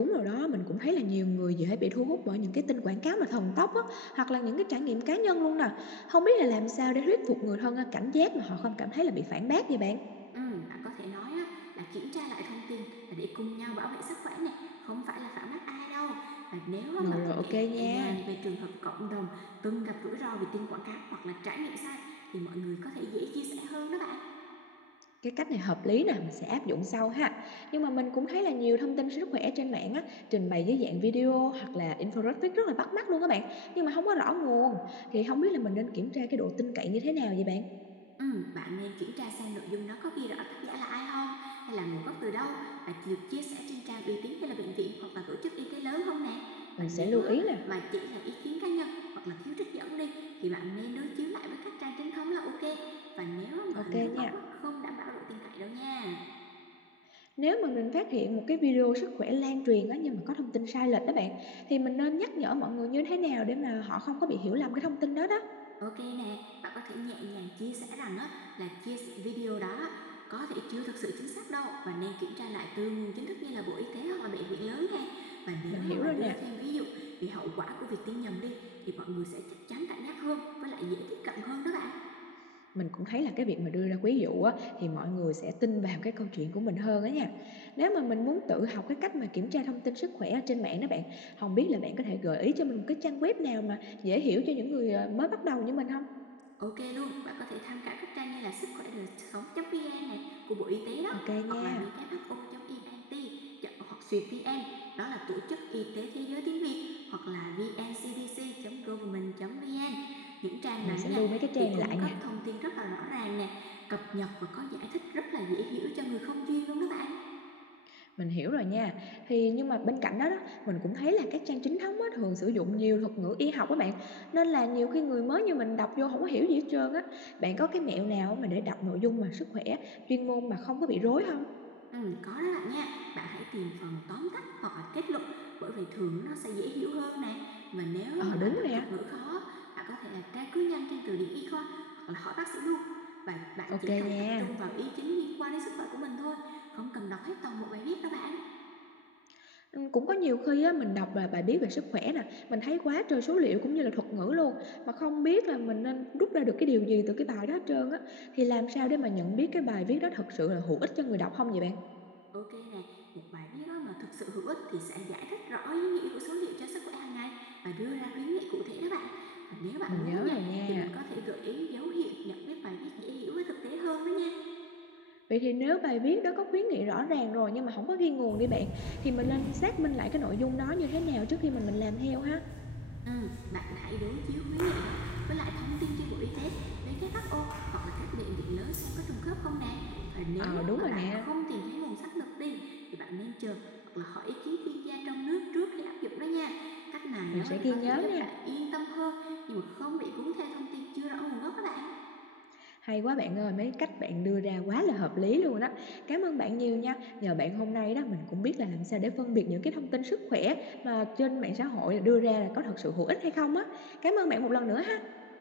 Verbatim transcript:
Đúng rồi đó, mình cũng thấy là nhiều người dễ bị thu hút bởi những cái tin quảng cáo mà thần tốc á, hoặc là những cái trải nghiệm cá nhân luôn nè. Không biết là làm sao để thuyết phục người thân à, cảnh giác mà họ không cảm thấy là bị phản bác vậy bạn? Ừm, bạn có thể nói á, là kiểm tra lại thông tin là để cùng nhau bảo vệ sức khỏe này, không phải là phản bác ai đâu. Và nếu á mà Rồi rồi, kể ok nhẹ nha. nhàng về trường hợp cộng đồng từng gặp rủi ro vì tin quảng cáo hoặc là trải nghiệm sai thì mọi người có thể dễ chia sẻ hơn đó bạn. Cái cách này hợp lý nè, mình sẽ áp dụng sau ha. Nhưng mà mình cũng thấy là nhiều thông tin sức khỏe trên mạng á, trình bày dưới dạng video hoặc là infographic rất là bắt mắt luôn các bạn. Nhưng mà không có rõ nguồn. Thì không biết là mình nên kiểm tra cái độ tin cậy như thế nào vậy bạn? Ừm, bạn nên kiểm tra xem nội dung đó có ghi rõ tác giả là ai không, hay là nguồn gốc từ đâu, và được chia sẻ trên trang uy tín như là bệnh viện hoặc là tổ chức y tế lớn không nè. Và Mình sẽ lưu nếu á, ý nè. mà chỉ là ý kiến cá nhân hoặc là thiếu trích dẫn đi thì bạn nên đối chiếu lại với các trang chính thống là ok. Và nếu mà Ok nguồn nha. gốc á, không đảm bảo độ tin cậy đâu nha. Nếu mà mình phát hiện một cái video sức khỏe lan truyền á, nhưng mà có thông tin sai lệch đó bạn, thì mình nên nhắc nhở mọi người như thế nào để mà họ không có bị hiểu lầm cái thông tin đó đó? Ok nè, bạn có thể nhẹ nhàng chia sẻ rằng á, là chia sẻ video đó á, có thể chưa thực sự chính xác đâu, và nên kiểm tra lại từ nguồn chính thức như là Bộ Y tế hoặc là bệnh viện lớn ha. Và Mình nếu hiểu mà rồi đưa nè. thêm ví dụ về hậu quả của việc tin nhầm đi thì mọi người sẽ chắc chắn cảnh giác hơn, với lại dễ tiếp cận hơn đó bạn. Mình cũng thấy là cái việc mà đưa ra ví dụ á, thì mọi người sẽ tin vào cái câu chuyện của mình hơn á nha. Nếu mà mình muốn tự học cái cách mà kiểm tra thông tin sức khỏe ở trên mạng đó bạn, không biết là bạn có thể gợi ý cho mình một cái trang web nào mà dễ hiểu cho những người ờ, mới bắt đầu như mình không? Ok luôn, bạn có thể tham khảo các trang như là sức khỏe đời sống.vn này của Bộ Y tế đó, Ok hoặc là nha. vê kép hát o chấm in chọn hoặc xuyệt vê en, đó là Tổ chức Y tế Thế giới tiếng Việt, hoặc là vncdc.government.vn. Những trang Mình này sẽ nha lưu mấy cái thì trang này lại cung cấp nè. thông tin rất là rõ ràng nè, cập nhật và có giải thích rất là dễ hiểu cho người không chuyên luôn đó bạn. Mình hiểu rồi nha. Thì nhưng mà bên cạnh đó đó, mình cũng thấy là các trang chính thống á, thường sử dụng nhiều thuật ngữ y học á bạn, nên là nhiều khi người mới như mình đọc vô không có hiểu gì hết trơn á. Bạn có cái mẹo nào mà để đọc nội dung mà sức khỏe chuyên môn mà không có bị rối không? Ừm, có đó bạn nha. Bạn hãy tìm phần tóm tắt hoặc là kết luận, bởi vì thường nó sẽ dễ hiểu hơn nè. Và nếu Ờ, mà bạn đúng gặp nè. thuật ngữ khó, bạn có thể là tra cứu nhanh trên từ điển y khoa hoặc là hỏi bác sĩ luôn. Và bạn Ok chỉ cần tập nha. trung vào ý chính liên quan đến sức khỏe của mình thôi, không cần đọc hết toàn bộ bài viết đâu bạn. Ừm, cũng có nhiều khi á, mình đọc là bài viết về sức khỏe nè, mình thấy quá trời số liệu cũng như là thuật ngữ luôn, mà không biết là mình nên rút ra được cái điều gì từ cái bài đó hết trơn á. Thì làm sao để mà nhận biết cái bài viết đó thực sự là hữu ích cho người đọc không vậy bạn? Ok nè, một bài viết đó mà thực sự hữu ích thì sẽ giải thích rõ ý nghĩa của số liệu cho sức khỏe hàng ngày và đưa ra khuyến nghị cụ thể đó bạn. Và nếu bạn Mình muốn nhớ nha, rồi thì mình nha. có thể gợi ý dấu hiệu nhận biết bài viết dễ hiểu và thực tế hơn đó nha. Vậy thì nếu bài viết đó có khuyến nghị rõ ràng rồi nhưng mà không có ghi nguồn đi bạn, thì mình nên xác minh lại cái nội dung đó như thế nào trước khi mình mình làm theo ha? Ừm, bạn hãy đối chiếu khuyến nghị đó với lại thông tin trên Bộ Y tế, vê kép hát o hoặc là các bệnh viện lớn xem có trùng khớp không nè. Và nếu Ờ, đúng mà rồi bạn nè. không tìm thấy nguồn xác thực đi thì bạn nên chờ hoặc là hỏi ý kiến chuyên gia trong nước trước khi áp dụng đó nha. Cách này Mình đó sẽ thì ghi có thể nhớ giúp nha. bạn yên tâm hơn, nhưng mà không bị cuốn theo thông tin chưa rõ nguồn gốc đó bạn. Hay quá bạn ơi, mấy cách bạn đưa ra quá là hợp lý luôn đó. Cảm ơn bạn nhiều nha. Nhờ bạn hôm nay đó mình cũng biết là làm sao để phân biệt những cái thông tin sức khỏe mà trên mạng xã hội đưa ra là có thật sự hữu ích hay không á. Cảm ơn bạn một lần nữa ha.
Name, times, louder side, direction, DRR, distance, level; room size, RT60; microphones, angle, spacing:
voice 1, 0.0-10.0 17.0-18.2 25.2-37.7 46.8-47.6 53.8-54.3 57.4-65.4 75.7-76.4 82.7-96.1 101.3-101.8 110.8-112.1 117.9-131.5 138.2-138.9 143.7-144.5 149.7-161.8 169.9-170.9 175.3-182.4 190.4-191.3 197.3-198.3 202.6-215.0, left 4 dB, 50° left, 13 dB, 0.5 m, -30 dB
voice 2, 10.3-24.2 38.2-56.2 65.8-81.9 96.6-117.2 131.9-138.6 138.9-148.4 162.3-174.4 183.1-201.9, right 2 dB, 55° right, 3 dB, 1.0 m, -38 dB
Tire Roll, 178.3-190.1, equal, 30° left, 6.8 m, -40 dB
20.5 x 20.0 x 6.8 m, 2.9 s
head